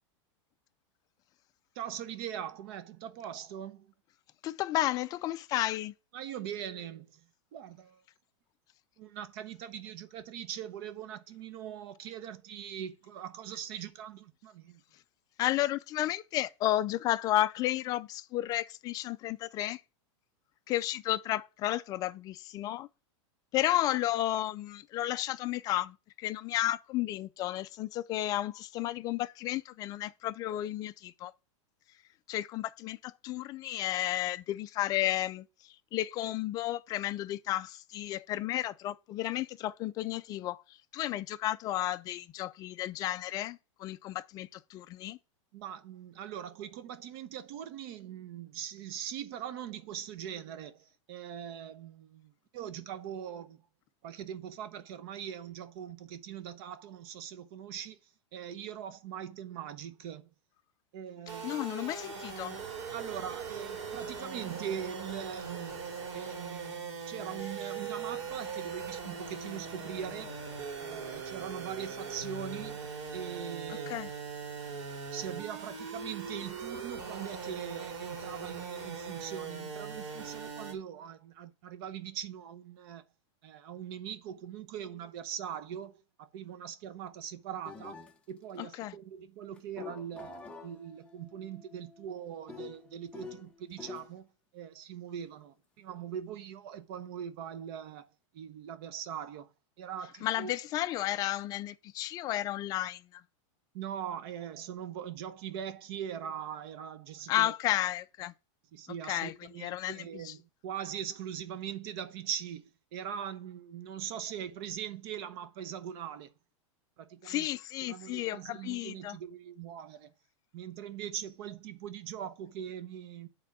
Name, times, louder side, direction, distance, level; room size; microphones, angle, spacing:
voice 1, 1.7-3.9 6.1-7.3 7.5-8.0 9.0-14.8 45.5-53.6 54.0-58.0 58.3-60.3 60.9-61.6 62.9-70.3 70.8-74.1 75.1-83.0 83.4-85.9 86.2-88.0 88.3-94.3 94.5-99.5 99.8-100.5 103.7-107.5 108.7-116.3 117.0-117.5 117.8-120.1 120.5-123.3, right 9 dB, 50° right, 0.9 m, -41 dB
voice 2, 4.4-5.9 15.4-19.8 20.7-22.9 23.5-31.3 32.3-45.2 61.4-62.6 73.9-74.1 88.6-89.0 100.2-103.2 107.3-108.3 109.1-110.3 117.2-119.2, left 14 dB, 25° left, 0.3 m, -33 dB
sound 1, 61.3-80.7, right 5 dB, 70° right, 2.4 m, -40 dB
sound 2, 87.6-88.2 89.6-94.1, left 5 dB, 5° left, 0.8 m, -47 dB
8.2 x 3.6 x 6.1 m
supercardioid pair, 150°, 16 cm